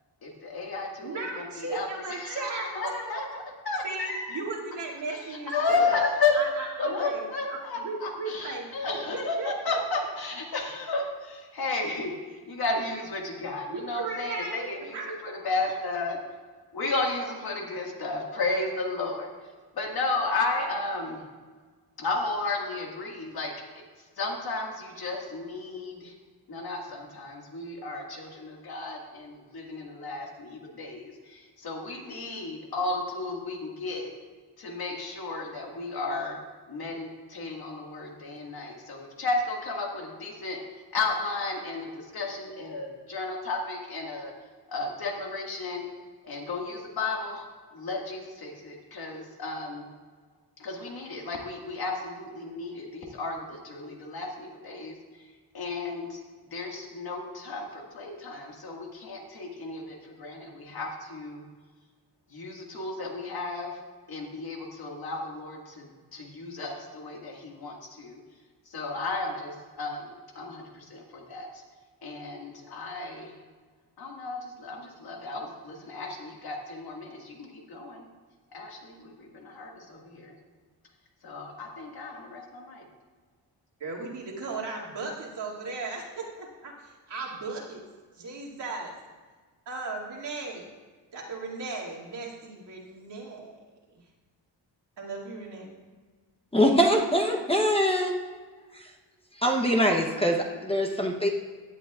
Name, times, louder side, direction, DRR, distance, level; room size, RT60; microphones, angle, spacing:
voice 1, 0.2-1.9 2.2-4.4 5.3-16.2 16.7-19.3 19.8-21.2 22.0-23.5 24.2-26.1 26.5-34.1 34.6-36.4 36.7-40.6 40.9-44.3 44.7-45.9 46.2-47.4 47.7-49.9 50.6-55.0 55.5-56.2 56.5-61.4 62.3-63.8 64.1-68.2 68.7-70.1 70.4-71.6 72.0-73.3 74.0-78.0 78.5-80.4 81.2-82.8, left 3 dB, 60° left, 0 dB, 1.9 m, -33 dB
voice 2, 1.0-3.2 3.8-5.9 6.3-7.2 7.5-9.5 13.7-14.7 14.9-15.1 83.8-87.8 88.1-88.9 89.7-90.7 91.1-93.6 93.9-94.0 95.0-95.7, right 3 dB, 75° right, -4 dB, 2.4 m, -36 dB
voice 3, 96.5-98.2 98.7-98.9 99.3-101.3, equal, 15° left, 1 dB, 0.8 m, -23 dB
16.5 x 10.5 x 2.4 m, 1.5 s
wide cardioid pair, 180°, 41 cm